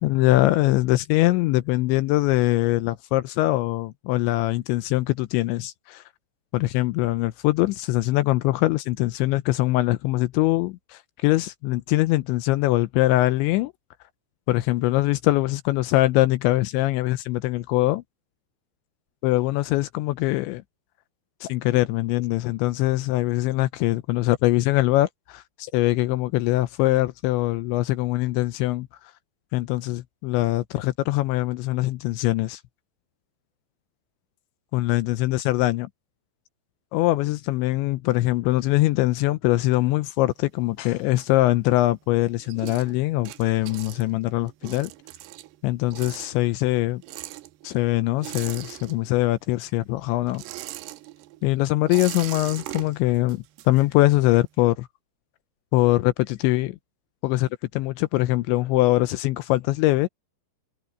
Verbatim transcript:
Ya, eh, de cien dependiendo de la fuerza o, o la intención que tú tienes. Por ejemplo, en el fútbol se sanciona con roja las intenciones que son malas, como si tú quieres, tienes la intención de golpear a alguien. Por ejemplo, ¿no has visto a veces cuando saltan y cabecean y a veces se meten el codo? Pero algunos es como que sin querer, ¿me entiendes? Entonces hay veces en las que cuando se revisa en el V A R se ve que como que le da fuerte o lo hace con una intención. Entonces la tarjeta roja mayormente son las intenciones, con la intención de hacer daño. O a veces también, por ejemplo, no tienes intención, pero ha sido muy fuerte, como que esta entrada puede lesionar a alguien o puede, no sé, mandarlo al hospital. Entonces ahí se, se ve, ¿no? Se, se comienza a debatir si es roja o no. Y las amarillas son más como que también puede suceder por, por repetitividad, porque se repite mucho. Por ejemplo, un jugador hace cinco faltas leves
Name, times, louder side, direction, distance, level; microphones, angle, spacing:
voice 1, 0.0-6.0 6.5-13.7 14.5-18.0 19.2-20.6 21.4-28.9 29.5-32.6 34.7-35.9 36.9-44.9 45.6-47.0 47.6-50.4 51.4-54.9 55.7-56.8 57.2-60.1, left 17 dB, 80° left, 2.8 m, -22 dB
sound 1, 40.2-41.9 42.2-49.4 49.7-54.4, right 16 dB, 80° right, 2.6 m, -40 dB
omnidirectional pair, 5.6 m